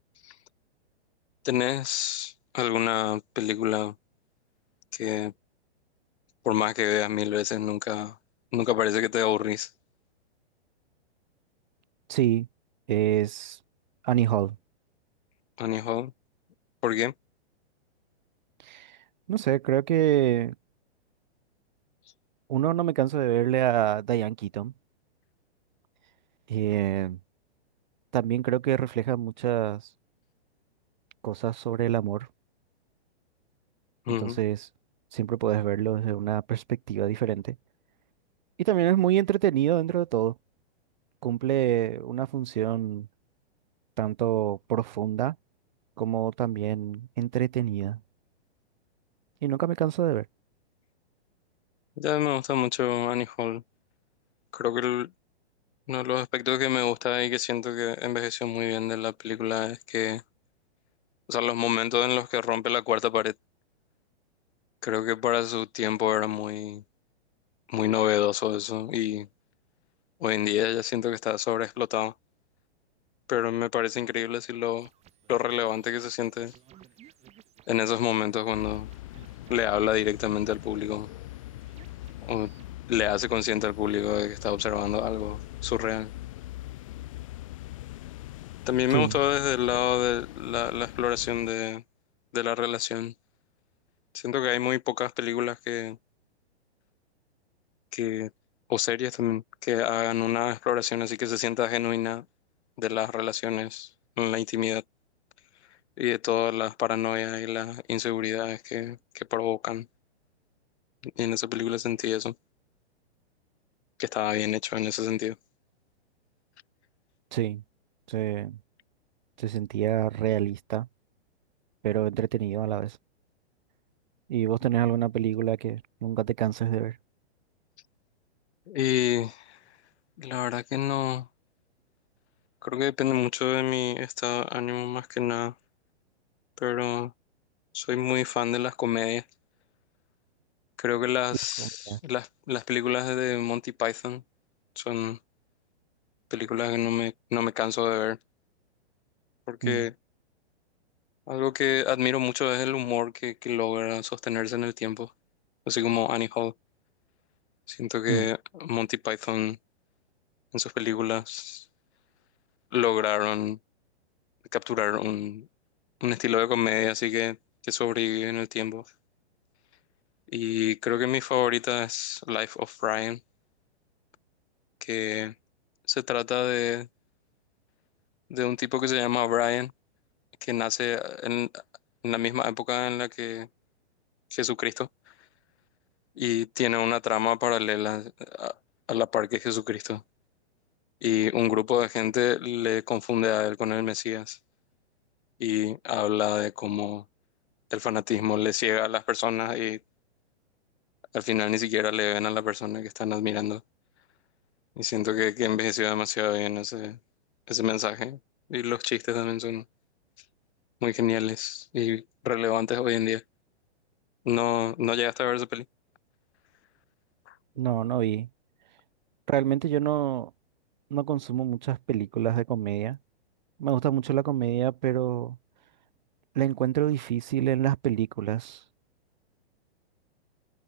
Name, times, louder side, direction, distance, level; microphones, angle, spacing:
voice 1, 1.4-3.9 4.9-5.3 6.4-8.2 8.5-9.7 15.6-16.1 16.8-17.1 34.1-34.4 52.0-53.6 54.5-55.1 55.9-60.2 61.3-63.3 64.8-66.8 67.7-69.3 70.2-72.1 73.3-74.9 75.3-76.5 77.7-78.9 79.5-81.1 82.2-82.5 82.9-86.1 88.7-91.8 92.3-93.1 94.1-96.0 97.9-98.3 98.7-102.3 102.8-103.9 104.2-104.8 106.0-109.9 111.0-112.3 114.0-115.4 128.7-129.6 130.2-131.3 132.6-135.5 136.6-137.1 137.7-139.2 140.8-144.2 144.8-145.2 146.3-148.2 149.5-149.9 151.3-155.1 155.7-156.5 157.7-159.6 160.5-161.6 162.7-163.6 164.5-165.5 166.0-167.4 167.6-168.8 170.3-173.2 174.8-175.3 175.9-176.9 178.3-179.7 180.4-181.5 182.0-183.5 184.3-184.9 186.2-188.5 188.9-190.0 191.0-194.4 195.4-197.0 197.7-199.8 201.1-203.6 204.8-207.0 207.5-208.2 208.5-209.6 210.8-213.2 214.3-215.6 217.3-217.4, left 12 dB, 80° left, 0.6 m, -28 dB
voice 2, 12.1-12.5 12.9-13.6 14.0-14.6 18.6-19.0 19.3-20.5 22.5-24.7 26.5-27.2 28.1-29.8 31.2-32.3 34.1-34.7 35.1-37.6 38.6-40.3 41.2-43.1 44.0-45.4 46.0-48.0 49.4-50.3 88.9-89.2 117.3-117.6 118.1-118.6 119.4-120.9 121.8-123.0 124.3-127.0 141.6-142.0 149.6-149.8 158.1-158.3 217.6-218.3 219.3-220.3 220.9-223.0 223.6-225.4 226.4-228.6, right 12 dB, 45° right, 0.4 m, -26 dB
sound 1, 74.8-82.7, right 12 dB, 20° right, 7.0 m, -58 dB
sound 2, 78.5-91.5, left 16 dB, 30° left, 0.6 m, -41 dB
hypercardioid pair, 160°, 33 cm